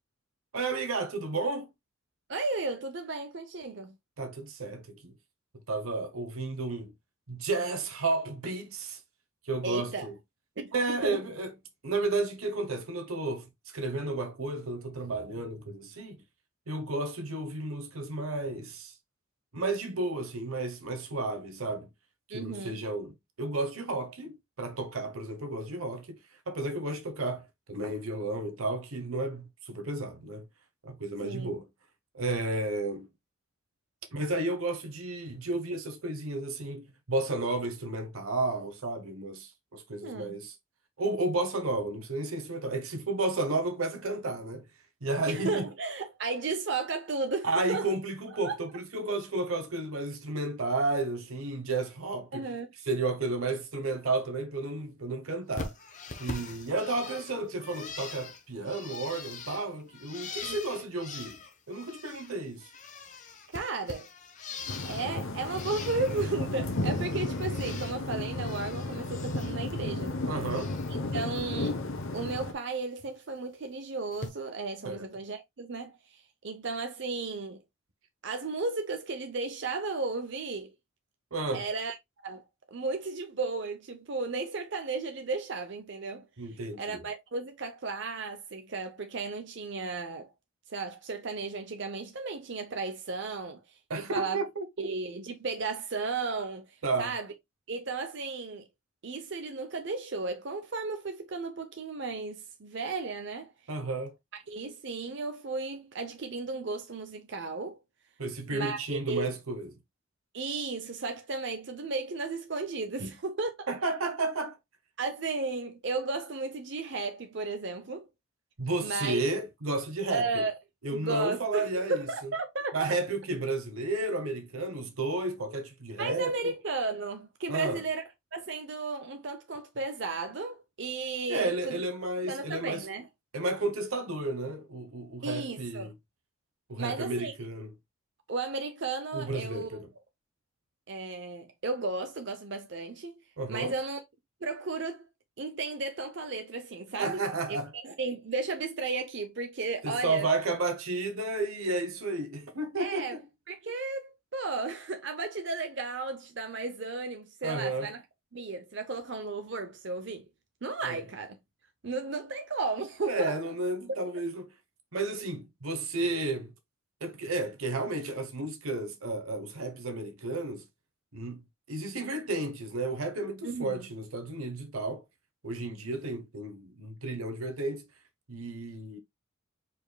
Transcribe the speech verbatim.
Oi, amiga, tudo bom? Oi, Will, tudo bem contigo? Tá tudo certo aqui. Eu tava ouvindo um jazz hop beats que eu Eita. gosto. É, é, é, na verdade, o que acontece? Quando eu tô escrevendo alguma coisa, quando eu tô trabalhando, coisa assim, eu gosto de ouvir músicas mais, mais de boa, assim, mais, mais suaves, sabe? Que não Uhum. sejam. Eu gosto de rock, pra tocar, por exemplo, eu gosto de rock, apesar que eu gosto de tocar também violão e tal, que não é super pesado, né? É uma coisa mais de Sim. boa. É, mas aí eu gosto de, de ouvir essas coisinhas assim, bossa nova instrumental, sabe? Umas, umas coisas Hum. mais. Ou, ou bossa nova, não precisa nem ser instrumental. É que se for bossa nova, eu começo a cantar, né? E aí, Aí desfoca tudo. aí complica um pouco. Então por isso que eu gosto de colocar as coisas mais instrumentais, assim, jazz hop, Uhum. que seria uma coisa mais instrumental também, pra eu não, pra eu não cantar. E, aí eu tava pensando que você falou que toca piano, órgão e tal. O que o que você gosta de ouvir? Eu nunca te perguntei isso. Cara, é, é uma boa pergunta. É porque, tipo assim, como eu falei, né, o órgão começou tocando na igreja. Aham. Então, o meu pai, ele sempre foi muito religioso, é, somos Certo. evangélicos, né? Então, assim, as músicas que ele deixava eu ouvir Ah, era muito de boa, tipo, nem sertanejo ele deixava, entendeu? Era entendi. mais música clássica, porque aí não tinha, sei lá, tipo, sertanejo antigamente também tinha traição e falava de, de pegação, Tá. sabe? Então, assim, isso ele nunca deixou. É conforme eu fui ficando um pouquinho mais velha, né? Aham. Aí sim eu fui adquirindo um gosto musical. Foi se Mas permitindo mais coisa. isso, só que também tudo meio que nas escondidas. Assim, eu gosto muito de rap, por exemplo, mas Você gosta de rap. Eu não gosto. falaria isso. Mas rap o quê? Brasileiro, americano, os dois, qualquer tipo de Mais rap? americano, porque Ah. brasileiro acaba sendo um tanto quanto pesado É, e ele, tudo ele é mais, americano ele é também, mais, né? é mais contestador, né? O, o, o Isso. rap, o rap Mas assim, americano. o americano O brasileiro, eu perdão. é, eu gosto, gosto bastante, mas Aham. eu não procuro entender tanto a letra assim, sabe? Eu, assim, deixa eu abstrair aqui, porque Você só olha, vai com a batida e é isso aí. é, porque pô, a batida é legal, te dá mais ânimo, sei lá, você vai Aham. na academia, você vai colocar um louvor pra você ouvir? Não vai, É. cara. Não, não tem como. É, não, não- talvez não. Mas assim, você. É porque, é, porque realmente as músicas, a- a- os raps americanos, hum, existem vertentes, né? O rap é muito Uhum. forte nos Estados Unidos e tal. Hoje em dia tem, tem um trilhão de vertentes. E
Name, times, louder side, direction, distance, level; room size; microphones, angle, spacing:
voice 1, 0.5-1.7 4.2-5.1 5.7-6.9 7.3-9.0 9.4-10.1 10.7-11.5 11.8-16.2 16.7-18.9 19.5-21.9 22.3-26.2 26.5-30.4 30.8-31.7 32.1-33.1 34.1-40.5 41.0-44.6 45.0-45.7 47.4-52.5 52.9-55.7 56.2-61.4 61.7-62.7 70.3-70.7 74.8-75.0 81.3-81.7 86.4-87.0 93.9-94.9 96.8-97.1 103.7-104.1 108.2-109.7 113.0-113.1 113.7-114.6 118.6-120.4 120.8-122.1 122.7-126.3 127.5-127.8 131.3-132.9 133.3-135.9 136.7-137.7 139.1-139.9 143.4-143.7 147.0-147.7 149.8-153.2 157.4-157.9 160.8-161.0 163.0-164.5 164.9-166.5 167.0-170.7 171.1-175.0 175.4-177.9 178.3-179.0, right 2 dB, 85° right, 1.0 m, -32 dB
voice 2, 2.3-3.9 9.6-10.1 10.6-11.2 22.3-22.8 31.2-31.5 40.0-40.4 45.3-47.9 48.4-48.6 52.3-52.7 57.0-57.2 60.4-60.6 63.5-64.1 64.8-70.1 71.1-71.8 72.1-77.6 78.2-80.7 81.5-82.0 82.2-82.4 82.7-86.3 86.8-90.3 90.7-93.6 93.9-94.4 94.8-97.3 97.7-98.6 99.0-103.5 104.3-107.8 108.5-109.3 110.3-113.7 115.0-118.1 118.8-119.2 120.1-120.6 120.9-123.0 126.0-128.0 128.3-131.8 132.2-133.1 135.2-135.9 136.8-137.3 138.3-139.8 140.9-143.2 143.5-144.0 144.4-145.0 145.4-147.2 147.7-150.3 152.8-153.2 153.5-158.0 158.3-160.3 160.6-161.3 161.8-163.4 164.2-164.3 173.4-173.9, right 3 dB, 55° right, 0.7 m, -34 dB
Bird, 55.5-62.3 62.6-65.1 65.4-66.3 66.6-68.0 68.3-69.5 69.8-70.9 71.3-71.7 73.0-73.1 74.1-74.3, left 4 dB, 35° left, 0.9 m, -43 dB
sound 1, 64.7-72.5, left 2 dB, 70° left, 0.9 m, -33 dB
5.1 x 4.3 x 2.2 m
head